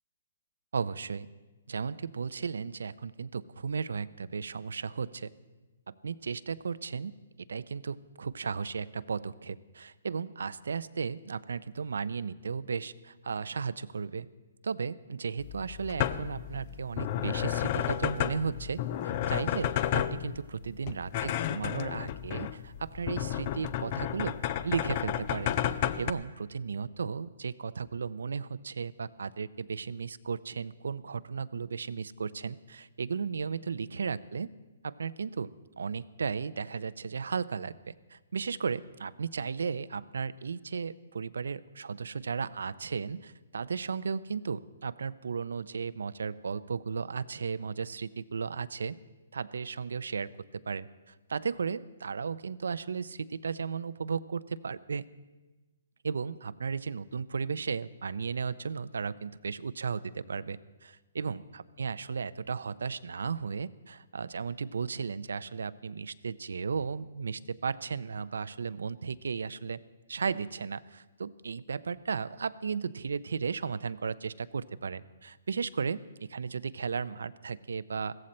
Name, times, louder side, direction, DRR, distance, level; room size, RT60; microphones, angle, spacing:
voice 1, 0.7-1.3 1.7-5.3 5.9-7.1 7.5-14.3 14.6-24.4 24.6-34.5 34.8-49.0 49.3-55.0 56.0-69.8 70.1-78.1, right 5 dB, 85° right, 16 dB, 0.5 m, -35 dB
sound 1, 15.4-26.1, left 10 dB, 30° left, 0.4 m, -32 dB
16.0 x 14.0 x 4.3 m, 1.2 s
hypercardioid pair, 165°, 0 cm